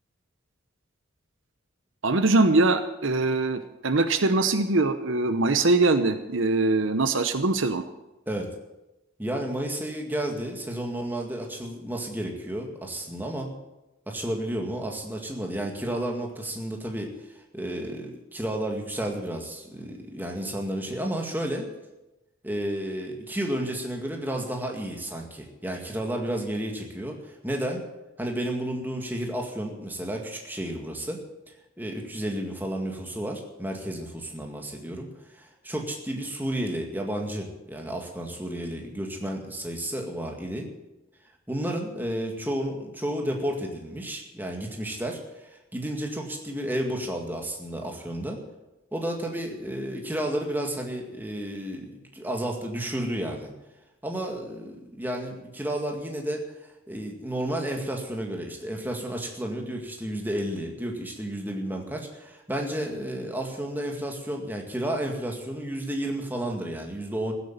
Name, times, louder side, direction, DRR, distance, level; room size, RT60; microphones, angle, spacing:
voice 1, 2.0-7.8, right 2 dB, 65° right, 9 dB, 0.9 m, -22 dB
voice 2, 9.2-13.5 14.1-21.7 22.4-27.8 28.2-31.2 31.8-40.7 41.5-48.4 48.9-53.5 54.0-56.4 56.9-67.3, right 1 dB, 10° right, 1 dB, 2.0 m, -32 dB
15.0 x 8.4 x 8.8 m, 0.99 s
head